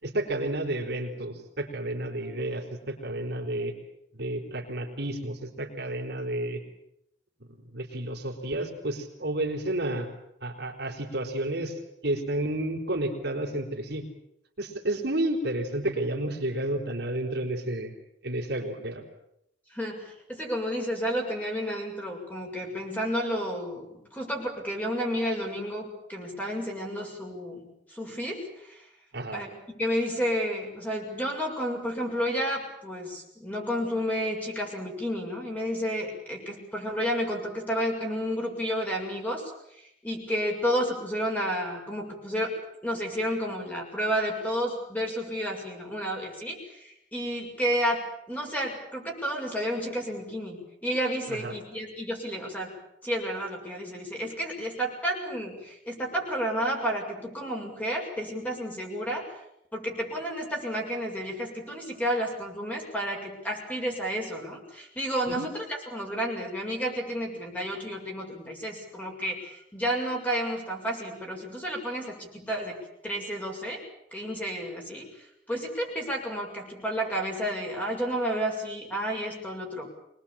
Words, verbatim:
esta cadena de eventos, esta cadena de ideas, esta cadena de, de pragmatismos, esta cadena de, de filosofías, pues obedecen a, a- a- a situaciones que están conectadas entre sí. Es, es muy interesante que hayamos llegado tan adentro en ese, en ese agujero. Es que como dices, ya lo tenía bien adentro, como que pensándolo, justo porque vi a una amiga el domingo que me estaba enseñando su su feed, Ajá, ah, y que me dice, o sea, yo no con por ejemplo, ella, pues, no consume chicas en bikini, ¿no? Y me dice, eh, que, por ejemplo, ella me contó que estaba en en un grupillo de amigos y que todos se pusieron a como que pusieron, no sé, hicieron como la prueba de todos ver su feed así, ¿no? Una y así, y que a no sé, creo que a todos les salieron chicas en bikini. Y ella dice, ajá. y sí es y yo sí le o sea, sí es verdad lo que ella dice, dice: "Es que está tan está tan programada para que tú como mujer te sientas insegura, porque te ponen estas imágenes de viejas que tú ni siquiera las consumes para que aspires a eso", ¿no? Digo, Ujú. nosotros ya somos grandes, mi amiga ya tiene treinta y ocho y yo tengo treinta y seis, como que ya no caemos tan fácil, pero si tú se lo pones a chiquitas de trece, doce, quince, así, pues sí te empieza como que a chupar la cabeza de: "Ay, yo no me veo así, ay, esto, lo otro".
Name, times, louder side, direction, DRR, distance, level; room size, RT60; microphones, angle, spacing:
voice 1, 0.0-3.7 4.1-6.6 7.6-10.1 10.4-14.0 14.6-17.9 18.2-19.0 29.1-29.4 51.3-51.5 65.3-65.5, right 1 dB, 65° right, 2 dB, 4.3 m, -31 dB
voice 2, 19.7-27.6 27.9-28.8 29.3-29.5 29.8-39.5 40.0-42.5 42.8-52.8 53.0-59.3 59.7-73.8 74.1-75.1 75.5-79.9, equal, 10° left, 0 dB, 7.1 m, -31 dB
25.5 x 20.5 x 8.9 m, 0.78 s
head